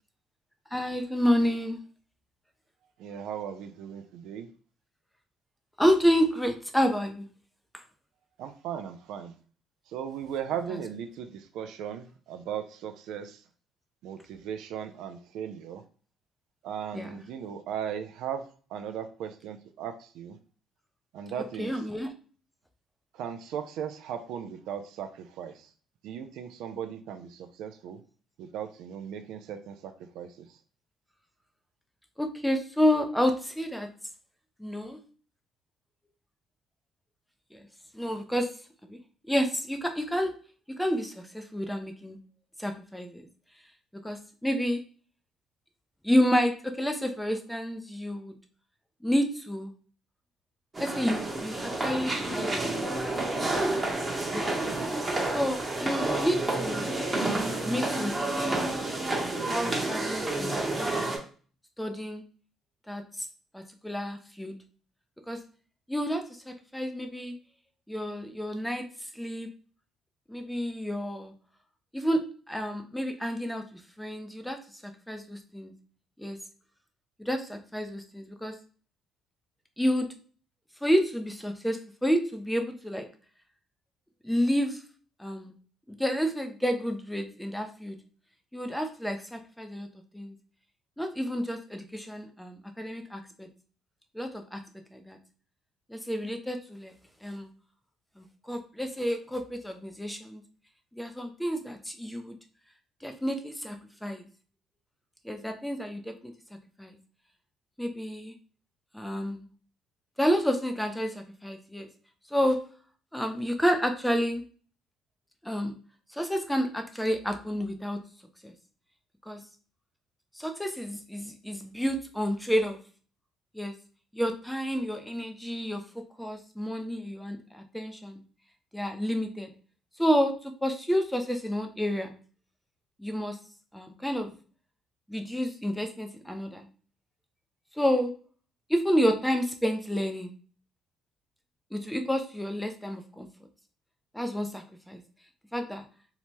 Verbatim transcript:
Hi, good morning. Yeah, how are we doing today? I'm doing great. How about you? I'm fine, I'm fine. So, we were having a That's little discussion about success, motivation, and failure. yeah. And, you know, I have another question to ask you, and that Okay, I'm is here. can success happen without sacrifice? Do you think somebody can be successful without, you know, making certain sacrifices? Okay, so I would say that no, yes, no, because abi, yes, you can you can you can be successful without making sacrifices, because maybe you might okay. Let's say for instance, you would need to let's say you you actually so you would need to um make some sacrifices while studying for studying that particular field, because you would have to sacrifice maybe your your night sleep, maybe your even um maybe hanging out with friends. You'd have to sacrifice those things. Yes, you'd have to sacrifice those things because you'd for you to be successful, for you to be able to like live um get let's say get good grades in that field, you would have to like sacrifice a lot of things, not even just education, um academic aspects, a lot of aspects like that. Let's say related to like um, um corp- let's say corporate organizations, there are some things that you would definitely sacrifice. Yes, there are things that you definitely sacrifice. Maybe um there are lots of things you can actually sacrifice. Yes, so um you can't actually um success can actually happen without success, because success is is is built on trade-off. Yes, your time, your energy, your focus, money, your an- attention, they are limited. So to pursue success in one area, you must um, kind of reduce investments in another. So even your time spent learning, it will equal to your less time of comfort. That's one sacrifice. The fact that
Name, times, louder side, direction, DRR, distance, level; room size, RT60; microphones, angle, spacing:
voice 1, 0.7-1.8 5.8-7.3 10.7-10.8 16.9-17.2 21.6-22.1 32.2-33.9 34.6-35.0 37.5-37.6 37.9-38.5 38.8-39.0 39.3-40.3 40.8-42.2 42.6-43.3 44.0-44.8 46.0-48.4 49.0-49.7 50.8-53.3 54.3-54.5 55.3-56.9 57.2-58.8 59.5-61.2 61.8-62.2 62.9-63.3 63.5-64.6 65.3-65.4 65.9-67.3 67.9-68.8 69.2-69.5 70.3-71.3 71.9-74.6 74.8-75.7 76.2-76.4 77.2-78.5 79.8-80.1 80.8-83.0 84.2-84.8 85.2-85.5 85.9-88.0 88.5-89.9 90.1-90.3 91.0-93.5 94.1-94.6 94.9-95.2 95.9-96.9 97.2-97.5 98.2-100.4 101.0-102.3 103.0-104.2 105.2-106.3 106.8-107.0 107.8-108.3 108.9-109.5 110.2-111.9 112.3-112.6 113.1-114.4 115.4-115.8 116.1-118.0 118.4-118.5 119.3-119.4 120.4-122.8 123.5-123.7 124.1-125.8 126.2-128.2 128.7-129.5 130.0-130.3 130.6-132.1 133.0-133.4 133.7-134.3 135.1-136.7 137.8-138.1 138.7-140.3 141.7-143.3 144.1-145.0 145.5-145.8, equal, 5° left, 5 dB, 0.5 m, -29 dB
voice 2, 3.0-4.5 8.4-9.3 9.9-13.4 14.0-15.8 16.6-18.4 18.7-20.4 21.1-21.7 23.2-25.5 26.0-28.0 28.4-30.5, right 8 dB, 80° right, 7 dB, 0.3 m, -37 dB
sound 1, 50.7-61.2, right 2 dB, 20° right, 0.8 m, -30 dB
2.7 x 2.1 x 3.0 m, 0.40 s
cardioid pair, 90°, 0 cm